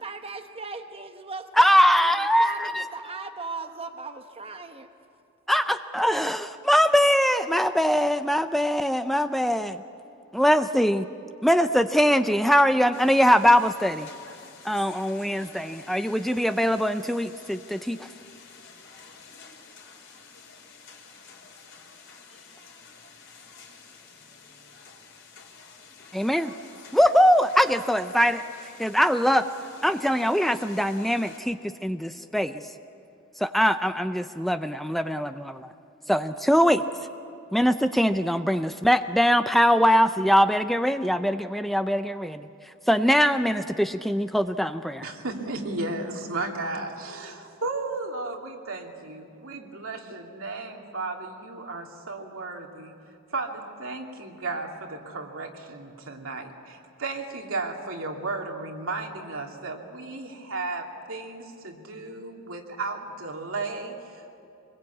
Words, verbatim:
That straight Jesus was trying to get the eyeballs up. I was trying. Uh, my bad, my bad, my bad, my bad. Let's see. Minister Tangi, how are you? I I know you have Bible study um, on Wednesday. Are you? Would you be available in two weeks to, to teach? Amen. Woohoo! I get so excited because I love. I'm telling y'all, we have some dynamic teachers in this space. So I, I'm, I'm just loving it. I'm loving it, loving it, loving it. So in two weeks, Minister Tangi gonna bring the SmackDown powwow. So y'all better get ready. Y'all better get ready. Y'all better get ready. So now, Minister Fisher, can you close us out in prayer? Yes, my God. Oh, Lord, we thank you. We bless your name, Father. You are so worthy. Father, thank you, God, for the correction tonight. Thank you, God, for your word and reminding us that we have things to do without delay.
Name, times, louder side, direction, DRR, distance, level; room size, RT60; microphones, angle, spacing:
voice 1, 0.0-4.9, right 4 dB, 30° right, 5 dB, 1.1 m, -38 dB
voice 2, 1.6-2.9 5.5-9.8 10.3-11.1 11.4-14.1 14.6-18.1 26.1-26.5 26.9-29.5 29.8-32.6 33.4-35.7 36.1-36.8 37.5-42.5 42.9-45.0, equal, ahead, 9 dB, 0.5 m, -22 dB
sound 1, 12.9-31.4, left 5 dB, 60° left, 4.0 m, -49 dB
voice 3, 45.0-52.9 53.3-64.2, right 3 dB, 75° right, 1 dB, 2.6 m, -34 dB
25.0 x 21.5 x 8.5 m, 2.7 s
head